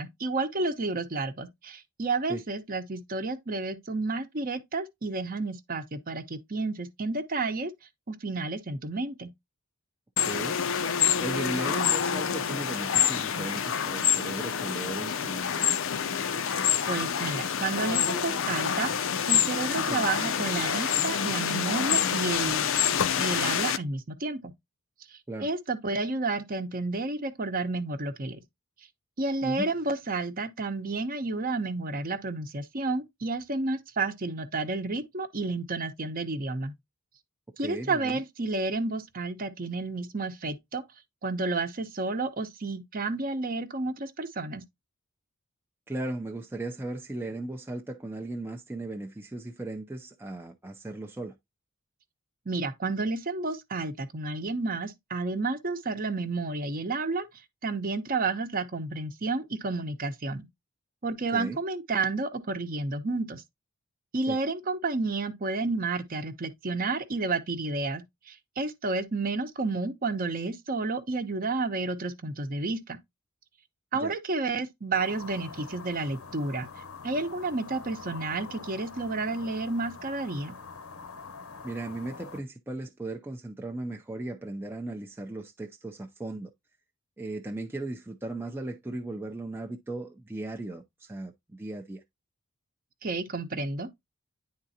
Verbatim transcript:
igual que los libros largos. Y a Sí, veces las historias breves son más directas y dejan espacio para que pienses en detalles o finales en tu mente. ok. Oye, ¿leer en voz alta tiene beneficios diferentes para el cerebro que leer en silencio? Pues mira, cuando lees en voz alta, el cerebro trabaja con la vista, la memoria y el, y el habla al mismo tiempo. Claro. Esto puede ayudarte a entender y recordar mejor lo que lees. Y el leer Ujú. en voz alta también ayuda a mejorar la pronunciación y hace más fácil notar el ritmo y la entonación del idioma. Ok, ¿Quieres muy saber bien. si leer en voz alta tiene el mismo efecto cuando lo haces solo o si cambia al leer con otras personas? Claro, me gustaría saber si leer en voz alta con alguien más tiene beneficios diferentes a a hacerlo solo. Mira, cuando lees en voz alta con alguien más, además de usar la memoria y el habla, también trabajas la comprensión y comunicación, porque van Ok, comentando o corrigiendo juntos. Y sí, leer en compañía puede animarte a reflexionar y debatir ideas. Esto es menos común cuando lees solo y ayuda a ver otros puntos de vista. Ahora ya. que ves varios beneficios de la lectura, ¿hay alguna meta personal que quieres lograr al leer más cada día? Mira, mi meta principal es poder concentrarme mejor y aprender a analizar los textos a fondo. Eh, también quiero disfrutar más la lectura y volverla un hábito diario, o sea, día a día. Ok, comprendo.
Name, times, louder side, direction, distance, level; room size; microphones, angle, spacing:
voice 1, 0.0-7.7 8.1-9.3 16.9-22.6 23.1-24.5 25.1-28.4 29.2-36.7 37.6-40.8 41.2-44.6 52.5-57.3 57.6-60.5 61.0-63.4 64.1-73.0 73.9-76.7 77.0-80.6 93.0-93.9, right 3 dB, 40° right, 0.8 m, -31 dB
sound 1, 10.2-23.8, left 8 dB, 65° left, 0.5 m, -27 dB
voice 2, 10.2-15.7 19.9-20.0 25.3-25.5 29.4-29.7 37.6-38.2 45.9-51.3 61.3-61.6 64.3-64.4 73.9-74.1 81.6-86.5 87.2-92.0, right 2 dB, 10° right, 0.4 m, -37 dB
sound 2, 74.9-82.4, left 4 dB, 80° left, 1.0 m, -45 dB
10.0 x 3.7 x 2.7 m
head